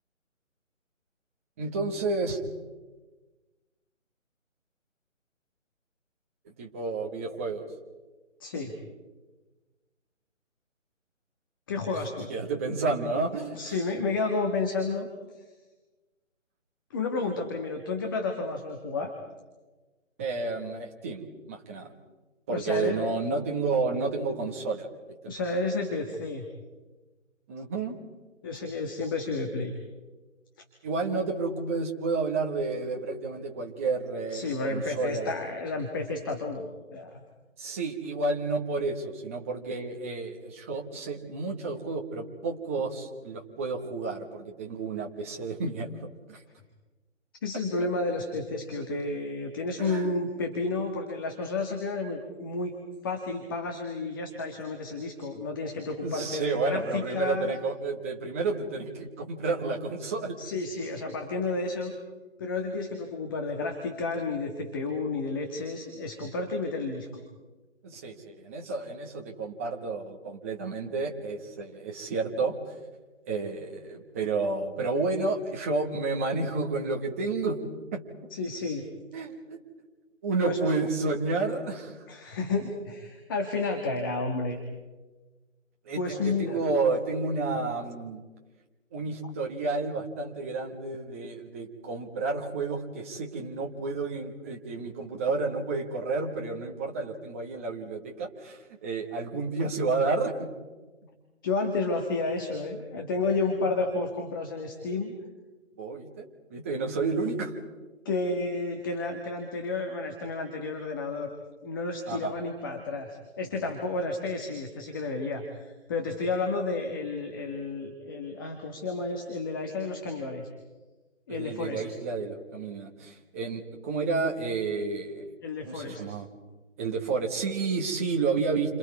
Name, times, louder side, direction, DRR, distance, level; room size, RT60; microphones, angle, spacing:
voice 1, 1.6-2.4 6.6-7.7 12.3-13.8 20.2-21.9 22.5-24.9 27.5-27.9 30.8-35.3 37.6-45.9 46.3-46.4 49.8-50.1 56.0-60.4 67.8-72.6 73.3-77.6 77.9-78.0 79.1-79.6 80.2-82.0 85.8-88.2 88.9-100.5 105.8-106.2 106.5-107.6 112.1-112.3 121.3-125.2 125.6-126.3 126.8-128.8, right 3 dB, 10° right, 1 dB, 1.2 m, -31 dB
voice 2, 8.4-8.7 11.7-12.3 13.5-15.4 16.9-19.1 22.5-23.0 25.3-26.5 28.4-29.7 34.3-37.2 47.4-52.7 53.0-57.5 60.4-61.9 62.4-67.2 78.3-78.9 80.4-80.7 82.1-84.6 86.0-86.7 101.4-105.1 108.0-111.3 111.6-120.5 121.3-121.8 125.4-126.0, left 3 dB, 15° left, 3 dB, 1.4 m, -31 dB
29.5 x 26.5 x 4.8 m, 1.2 s
figure-of-eight pair, 160°, 40 cm